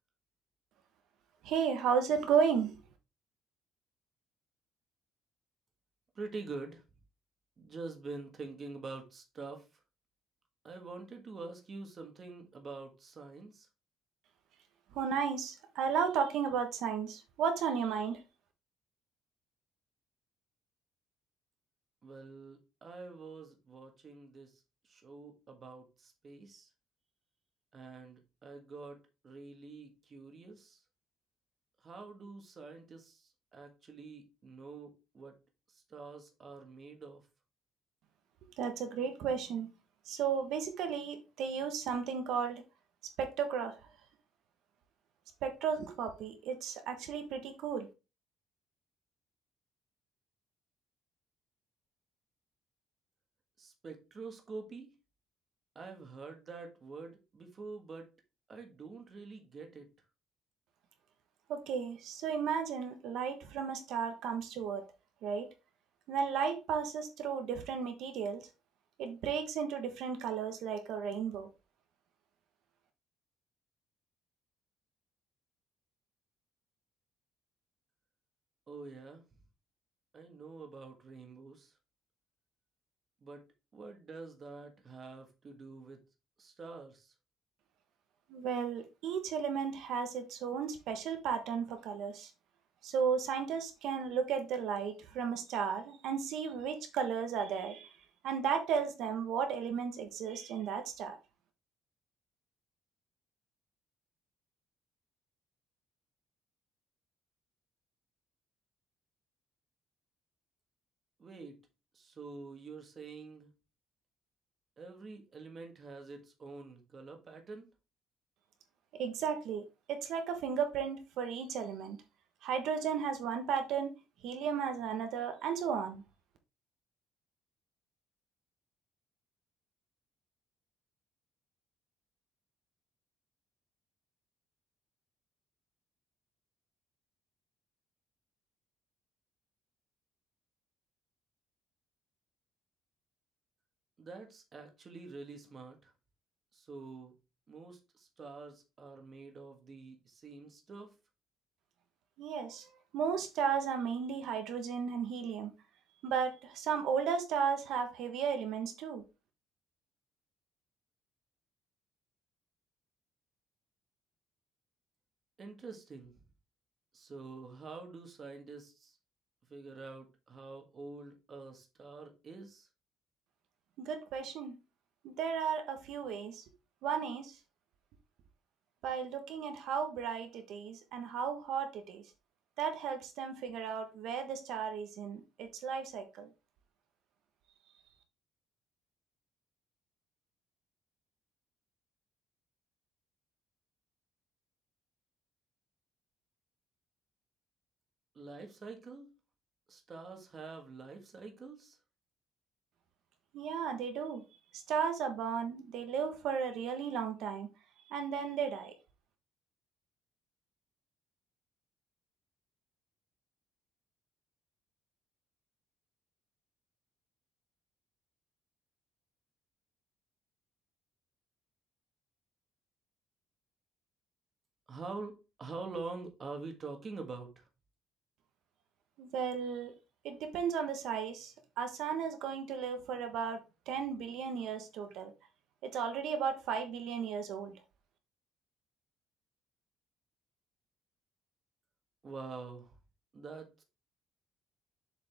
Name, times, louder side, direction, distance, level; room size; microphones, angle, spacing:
voice 1, 1.4-2.7 14.9-18.2 38.6-39.7 40.1-42.6 43.2-43.8 45.4-47.9 61.5-64.8 65.2-65.5 66.1-68.5 69.0-71.5 88.3-92.3 92.8-98.0 98.2-101.2 118.9-122.0 122.4-123.9 124.2-126.0 152.2-152.7 152.9-155.5 156.0-159.0 173.8-174.5 175.0-176.4 176.8-177.4 178.8-182.0 182.6-186.3 203.3-204.2 204.5-207.5 207.9-208.7 229.0-229.7 230.0-233.4 233.7-235.1 235.6-237.5, right 7 dB, 75° right, 1.3 m, -34 dB
voice 2, 6.1-6.8 7.6-9.7 10.6-13.7 22.0-24.6 24.9-26.7 27.7-29.0 29.2-30.8 31.8-35.4 35.7-37.2 53.6-54.9 55.7-58.1 58.5-59.9 78.7-79.2 80.1-81.7 83.2-83.4 83.7-86.0 86.4-87.1 111.2-111.6 111.9-113.5 114.8-117.7 144.0-145.9 146.5-147.2 147.5-150.9 165.4-166.1 166.9-169.0 169.5-172.7 198.1-199.1 199.7-201.8 224.7-227.5 242.0-242.8 243.1-243.6, right 4 dB, 30° right, 1.6 m, -47 dB
7.3 x 5.1 x 3.5 m
cardioid pair, 165°, 0 cm